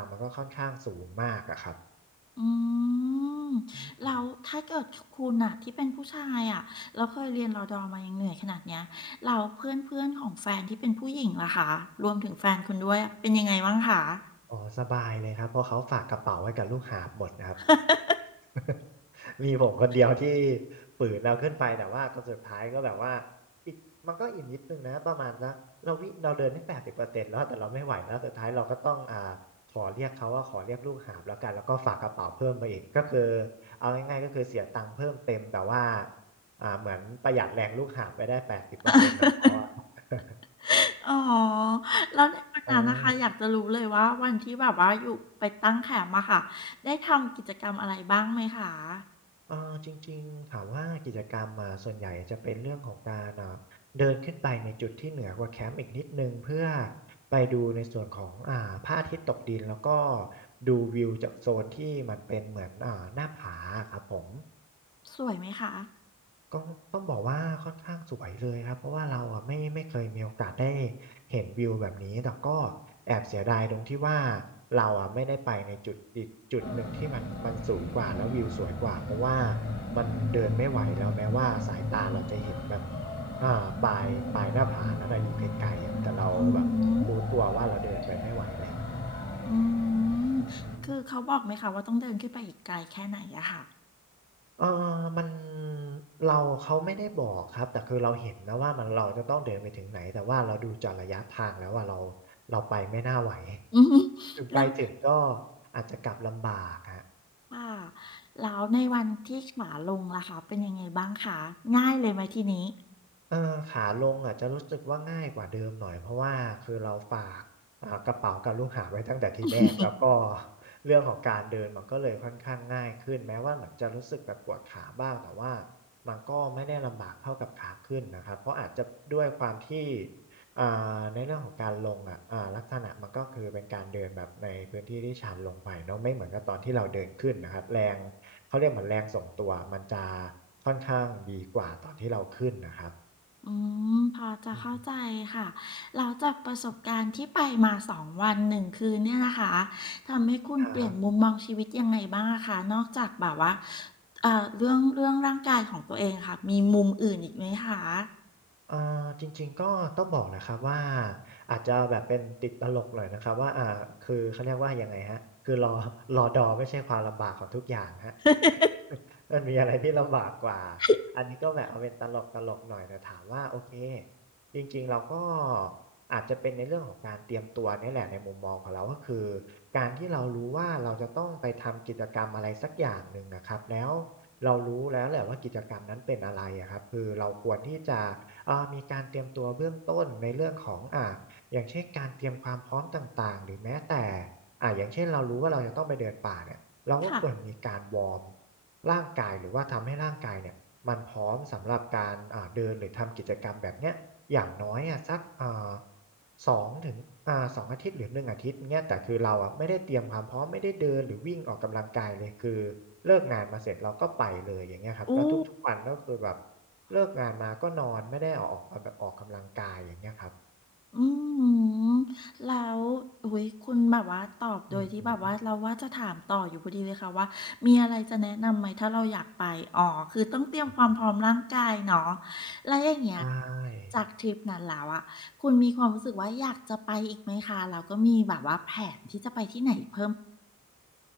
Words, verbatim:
มันก็ค่อนข้างสูงมากอะครับอืมแล้วถ้าเกิดคคุณน่ะที่เป็นผู้ชายอะแล้วเคยเรียนรดมายังเหนื่อยขนาดเนี้ยแล้วเพื่อนๆของแฟนที่เป็นผู้หญิงล่ะคะรวมถึงแฟนคุณด้วยอะเป็นยังไงบ้างคะ อ๋อสบายเลยครับเพราะเขาฝากกระเป๋าไว้กับลูกหาบหมดนะครับ มีผมคนเดียวที่ฝืนเราขึ้นไปแต่ว่าก็สุดท้ายก็แบบว่าอีกมันก็อีกนิดหนึ่งนะประมาณสักเราวิเราเดินได้แปดสิบเปอร์เซ็นต์แล้วแต่เราไม่ไหวแล้วสุดท้ายเราก็ต้องอ่าขอเรียกเขาว่าขอเรียกลูกหาบแล้วกันแล้วก็ฝากกระเป๋าเพิ่มไปอีกก็คือเอาง่ายๆก็คือเสียตังค์เพิ่มเต็มแต่ว่าอ่าเหมือนประหยัดแรงลูกหาบไปได้แปดสิบเปอร์เซ็นต์ของเขาอะ อ๋อแล้วในวันนั้นน่ะค่ะอยากจะรู้เลยว่าวันที่แบบว่าอยู่ไปตั้งแคมป์อะค่ะได้ทำกิจกรรมอะไรบ้างไหมคะเออจริงๆถามว่ากิจกรรมอะส่วนใหญ่จะเป็นเรื่องของการอ่าเดินขึ้นไปในจุดที่เหนือกว่าแคมป์อีกนิดหนึ่งเพื่อไปดูในส่วนของอ่าพระอาทิตย์ตกดินแล้วก็ดูวิวจากโซนที่มันเป็นเหมือนอ่าหน้าผาอะครับผม สวยไหมคะก็ต้องบอกว่าค่อนข้างสวยเลยครับเพราะว่าเราอะไม่ไม่เคยมีโอกาสได้เห็นวิวแบบนี้แต่ก็แอบเสียดายตรงที่ว่าเราอะไม่ได้ไปในจุดอีกจุดหนึ่งที่มันมันสูงกว่าแล้ววิวสวยกว่าเพราะว่ามันเดินไม่ไหวแล้วแม้ว่าสายตาเราจะเห็นแบบอ่าปลายปลายหน้าผานั้นอะอยู่ไกลๆอะแต่เราอืแบบมรู้ตัวว่าเราเดินไปไม่ไหวแล้วอืมคือเขาบอกไหมคะว่าต้องเดินขึ้นไปอีกไกลแค่ไหนอะค่ะเออมันเราเขาไม่ได้บอกครับแต่คือเราเห็นนะว่ามันเราจะต้องเดินไปถึงไหนแต่ว่าเราดูจากระยะทางแล้วอะเราเราไปไม่น่าไหว อือฮึถึงไปแล้ว ถึงก็อาจจะกลับลำบากครับค่ะแล้วในวันที่ขาลงล่ะคะเป็นยังไงบ้างคะง่ายเลยไหมทีนี้เออขาลงอะจะรู้สึกว่าง่ายกว่าเดิมหน่อยเพราะว่าคือเราฝากอ่ากระเป๋ากับลูกหาบไว้ตั้งแต่ที่แรกแล้วก็เรื่องของการเดินมันก็เลยค่อนข้างง่ายขึ้นแม้ว่าเหมือนจะรู้สึกแบบปวดขาบ้างแต่ว่ามันก็ไม่ได้ลำบากเท่ากับขาขึ้นนะครับเพราะอาจจะด้วยความที่อ่าในเรื่องของการลงอะอ่าลักษณะมันก็คือเป็นการเดินแบบในพื้นที่ที่ชันลงไปเนาะไม่เหมือนกับตอนที่เราเดินขึ้นนะครับแรง เขาเรียกเหมือนแรงส่งตัวมันจะค่อนข้างดีกว่าตอนที่เราขึ้นนะครับอืมพอจะเข้าใจค่ะแล้วจากประสบการณ์ที่ไปมาสองวันหนึ่งคืนเนี่ยนะคะทำให้คุณเปลี่ยนมุครับ มมองชีวิตยังไงบ้างอะคะนอกจากแบบว่าเอ่อเรื่องเรื่องร่างกายของตัวเองค่ะมีมุมอื่นอีกไหมคะอ่าจริงๆก็ต้องบอกนะครับว่าอาจจะแบบเป็นติดตลกหน่อยนะครับว่าอ่าคือเขาเรียกว่ายังไงครับคือรอรอดอไม่ใช่ความลำบากของทุกอย่างครับมันมีอะไรที่ลำบากกว่าอันนี้ก็แบบเอาเป็นตลกๆหน่อยแต่ถามว่าโอเคจริงๆเราก็อาจจะเป็นในเรื่องของการเตรียมตัวเนี่ยแหละในมุมมองของเราก็คือการที่เรารู้ว่าเราจะต้องไปทำกิจกรรมอะไรสักอย่างหนึ่งอะครับแล้วเรารู้แล้วแหละว่ากิจกรรมนั้นเป็นอะไรอะครับคือเราควรที่จะ อ่ามีการเตรียมตัวเบื้องต้นในเรื่องของอ่าอย่างเช่นการเตรียมความพร้อมต่างๆหรือแม้แต่อ่าอย่างเช่นเรารู้ว่าเราจะต้องไปเดินป่าเนี่ยเราก็ควรค่ะมีการวอร์มร่างกายหรือว่าทำให้ร่างกายเนี่ยมันพร้อมสำหรับการอ่าเดินหรือทำกิจกรรมแบบเนี้ยอย่างน้อยอะสักอ่าสองถึงอ่าสองอาทิตย์หรือหนึ่งอาทิตย์เงี้ยแต่คือเราอะไม่ได้เตรียมความพร้อมไม่ได้เดินหรือวิ่งออกกำลังกายเลยคือเลิกงานมาเสร็จเราก็ไปเลยอย่างเงี้ยครับแล้วอู้ทุกๆวันก็คือแบบ เลิกงานมาก็นอนไม่ได้ออกแบบออกกำลังกายอย่างเงี้ยครับอืมแล้วอุ๊ยคุณแบบว่าตอบโดยที่อือฮึแบบว่าเราว่าจะถามต่ออยู่พอดีเลยค่ะว่ามีอะไรจะแนะนำไหมถ้าเราอยากไปอ๋อคือต้องเตรียมความพร้อมร่างกายเนาะแล้วอย่างเงี้ยใช่จากทริปนั้นแล้วอะคุณมีความรู้สึกว่าอยากจะไปอีกไหมคะแล้วก็มีแบบว่าแผนที่จะไปที่ไหนเพิ่ม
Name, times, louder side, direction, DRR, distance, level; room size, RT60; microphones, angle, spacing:
voice 1, 0.0-1.7 3.8-3.9 14.5-17.5 19.1-23.2 24.0-25.5 25.8-29.4 29.7-36.1 36.6-39.1 39.4-39.7 40.1-40.2 42.7-43.1 49.5-53.6 53.9-56.9 57.3-64.4 66.5-72.7 73.1-74.4 74.7-79.6 79.9-82.8 83.4-86.6 87.1-88.7 90.4-91.0 94.6-102.1 102.5-103.6 104.5-105.4 105.7-107.0 113.3-117.4 117.8-124.2 124.5-125.6 126.1-140.3 140.6-142.9 144.5-144.6 150.6-150.9 158.7-168.1 169.3-170.8 171.4-174.0 174.5-175.7 176.1-184.0 184.4-194.3 194.6-196.6 196.9-198.3 198.8-200.5 200.8-204.0 204.3-205.8 206.4-212.7 213.0-215.4 215.6-216.3 216.9-220.3 224.7-225.1 233.2-233.9, right 5 dB, 50° right, 10 dB, 0.6 m, -31 dB
voice 2, 2.4-14.2 17.6-18.2 38.9-39.6 40.6-49.0 65.1-65.9 86.3-87.1 89.4-93.7 103.7-104.7 107.5-112.7 119.4-119.9 143.5-153.9 154.2-158.1 168.2-168.7 170.8-171.0 197.1-197.2 215.1-215.4 220.9-233.2 233.9-240.1, left 3 dB, 20° left, 14 dB, 0.4 m, -27 dB
sound 1, 76.6-90.8, left 2 dB, 45° left, 2.0 m, -34 dB
14.0 x 7.9 x 8.1 m, 0.76 s
head